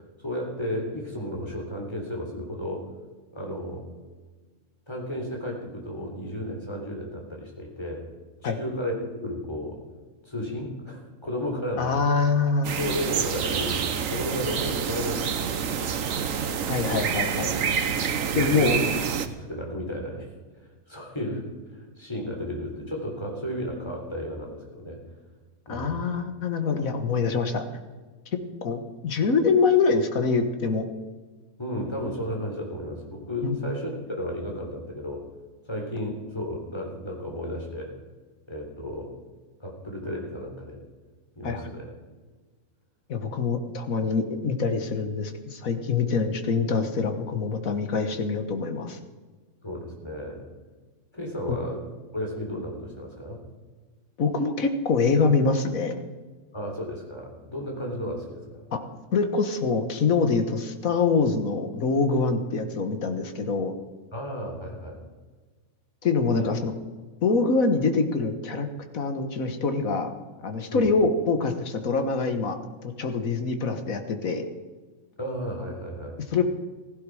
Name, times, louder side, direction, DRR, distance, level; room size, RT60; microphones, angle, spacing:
voice 1, 0.2-2.9 3.3-3.9 4.9-8.0 8.4-8.9 9.2-9.8 10.2-11.9 12.8-15.9 18.3-18.9 19.2-20.3 20.9-21.5 22.0-25.0 25.7-26.0 31.6-35.2 35.7-37.9 38.5-39.1 39.6-40.8 41.4-41.9 49.6-50.5 51.1-51.8 52.1-53.4 56.5-58.6 64.1-65.0 66.3-66.5 70.7-70.9 75.2-76.1, equal, 15° left, 0 dB, 3.7 m, -33 dB
voice 2, 11.8-12.9 16.7-17.5 18.3-18.8 25.7-27.6 28.6-30.9 33.4-33.6 41.4-41.6 43.1-49.0 51.5-51.6 54.2-55.9 58.7-58.8 59.1-63.7 66.0-66.7 67.2-68.7 68.9-70.1 70.4-72.6 72.8-74.4 76.3-76.4, left 4 dB, 65° left, 7 dB, 1.8 m, -25 dB
sound 1, 12.6-19.3, right 7 dB, 65° right, 1.3 m, -27 dB
16.0 x 15.5 x 4.9 m, 1.3 s
omnidirectional pair, 1.6 m